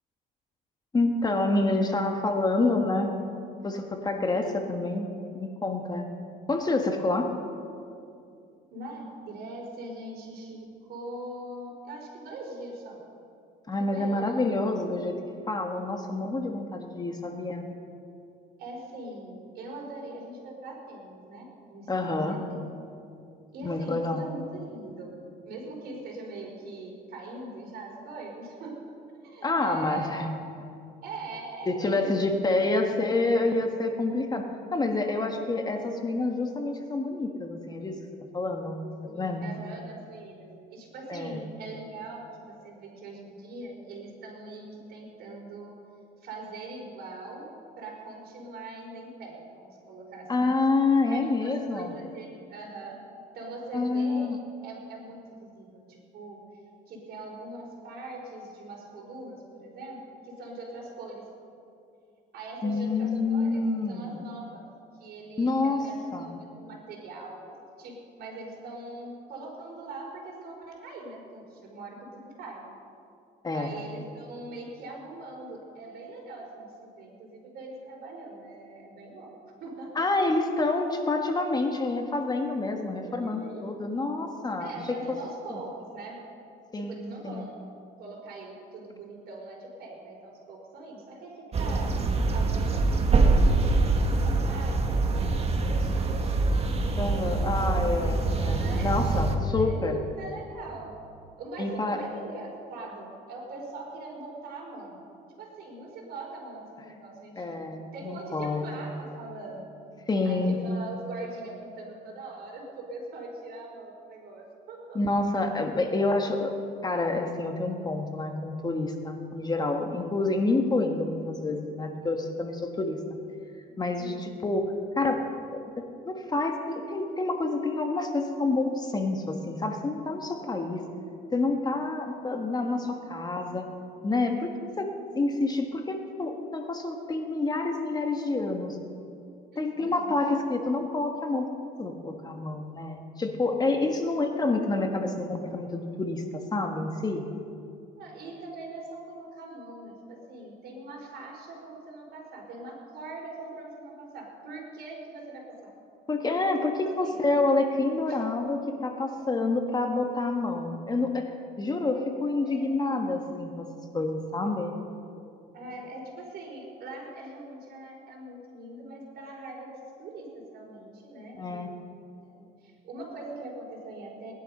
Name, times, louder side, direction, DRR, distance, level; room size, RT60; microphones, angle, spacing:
voice 1, 0.9-3.1 3.6-5.1 5.3-6.1 6.5-7.3 13.7-15.2 15.5-17.6 21.9-22.4 23.6-24.2 29.4-30.3 31.7-37.9 38.3-39.5 41.1-41.4 50.3-52.0 53.7-54.4 62.6-64.2 65.4-65.8 66.1-66.3 73.4-73.7 79.9-85.0 85.5-85.6 86.7-87.4 97.0-100.0 101.6-102.0 107.4-108.8 110.1-110.6 114.9-116.5 116.8-123.0 123.8-130.8 131.3-133.7 134.0-134.5 134.8-138.8 139.6-141.5 141.8-147.2 156.1-161.3 161.6-163.7 163.9-164.7 171.4-171.7, left 2 dB, 25° left, 4 dB, 1.5 m, -28 dB
voice 2, 8.7-10.6 10.9-13.0 13.8-15.1 18.6-22.6 23.5-25.1 25.4-28.9 29.2-30.1 31.0-32.3 32.6-32.7 39.0-45.7 46.2-50.5 50.9-53.0 53.3-54.3 54.6-56.4 56.9-61.3 62.3-63.6 63.9-64.6 65.0-66.1 66.4-67.4 67.8-72.6 73.5-79.3 79.6-80.1 83.0-83.7 84.6-86.2 86.8-87.7 88.0-92.0 92.3-93.2 93.6-96.5 96.9-97.5 98.5-99.0 99.5-100.9 101.4-105.0 105.4-109.7 110.2-115.0 123.6-124.3 139.5-140.0 148.0-155.7 156.8-157.2 158.1-158.2 159.6-159.7 161.9-162.7 165.5-171.8 172.1-174.3, right 2 dB, 70° right, 0 dB, 4.4 m, -42 dB
sound 1, 91.5-99.4, right 3 dB, 35° right, 1.6 m, -24 dB
20.0 x 11.0 x 5.5 m, 2.6 s
cardioid pair, 110°, 17 cm